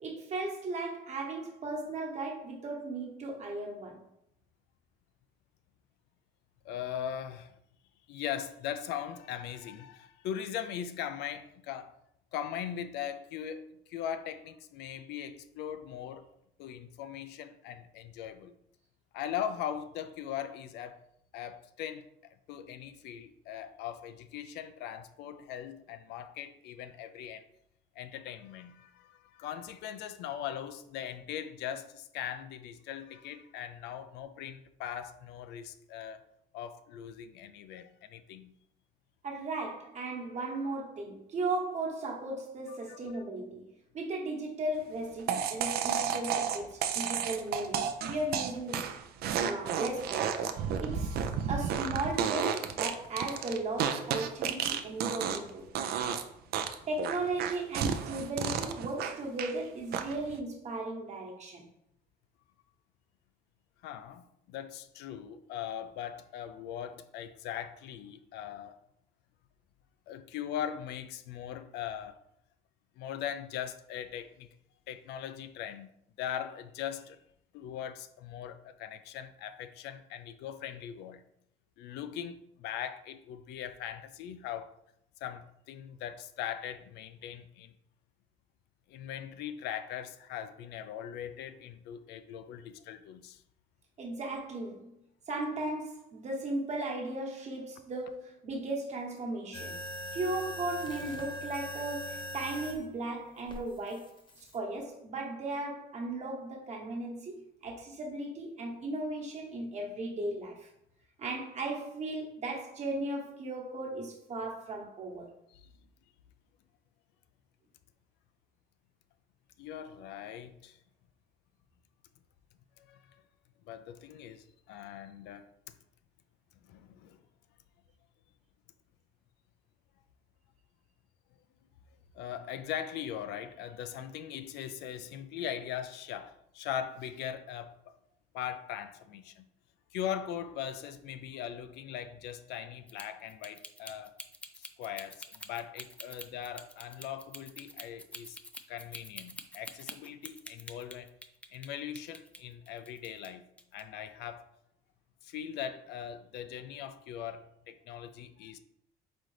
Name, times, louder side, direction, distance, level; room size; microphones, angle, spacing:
voice 1, 0.0-4.0 39.2-48.8 49.4-55.9 56.9-61.6 94.0-94.9 95.3-99.8 100.1-110.7 111.2-115.3, right 2 dB, 40° right, 1.1 m, -36 dB
voice 2, 6.6-7.6 8.1-11.9 12.3-13.6 13.9-16.3 16.6-18.5 19.1-21.0 21.3-22.1 22.5-27.4 28.0-36.2 36.5-38.5 42.7-43.3 50.5-50.6 63.8-68.8 70.1-72.1 73.0-74.5 74.9-75.9 76.2-77.2 77.5-81.2 81.8-84.7 85.2-87.7 88.9-93.4 115.5-115.7 119.6-120.8 122.8-123.2 123.7-125.4 126.6-127.2 132.1-137.9 138.3-139.5 139.9-144.1 144.6-148.4 148.7-151.1 151.5-153.5 153.7-154.4 155.2-158.6, left 9 dB, 85° left, 0.4 m, -40 dB
many farts, 45.3-55.5 55.8-56.2 56.5-59.6 59.9-60.4, right 8 dB, 65° right, 0.5 m, -32 dB
sound 1, 99.5-102.8 103.5-104.6, equal, 30° left, 0.9 m, -41 dB
sound 2, 142.9-151.7 151.9-153.3 153.6-153.8, left 2 dB, 5° left, 0.3 m, -46 dB
4.1 x 3.7 x 3.2 m
cardioid pair, 110°, 17 cm